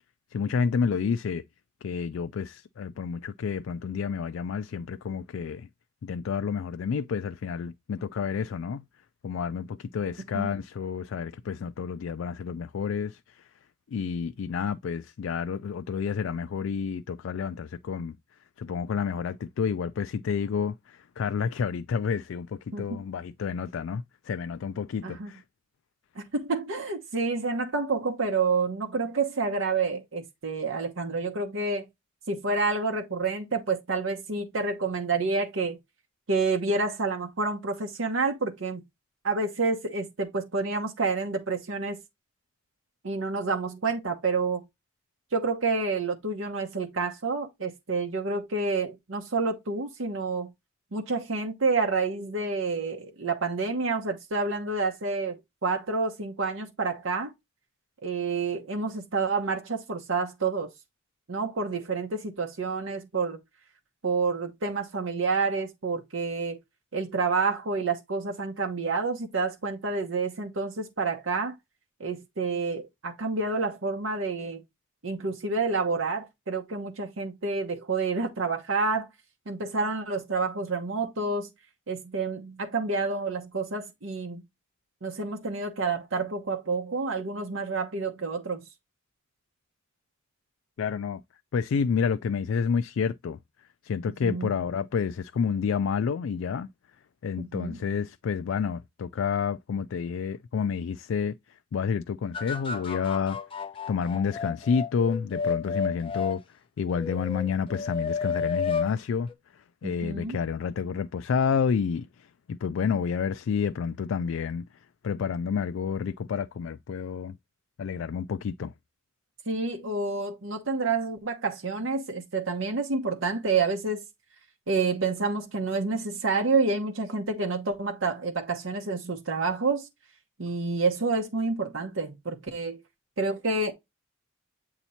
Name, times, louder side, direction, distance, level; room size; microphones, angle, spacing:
voice 1, 0.3-1.4 1.8-5.7 6.0-8.8 9.2-13.5 13.9-18.2 18.6-25.4 90.8-91.2 91.5-93.4 93.8-96.7 97.2-101.4 101.7-103.4 103.9-109.3 109.8-114.7 115.0-117.3 117.8-118.7, left 6 dB, 70° left, 0.3 m, -29 dB
voice 2, 22.7-23.0 25.0-25.3 26.2-31.9 32.3-35.8 36.3-38.8 39.2-42.0 43.0-44.6 45.3-50.5 50.9-57.3 58.0-60.7 61.3-63.4 64.0-66.6 66.9-71.6 72.0-74.6 75.0-79.1 79.5-81.5 81.9-84.4 85.0-88.6 94.2-94.5 97.4-97.8 109.8-110.4 119.5-124.0 124.7-129.9 130.4-132.8 133.2-133.7, right 4 dB, 70° right, 0.9 m, -29 dB
sound 1, 102.3-106.4 106.9-108.9 109.3-109.4, left 5 dB, 25° left, 0.7 m, -31 dB
8.0 x 2.9 x 4.2 m
head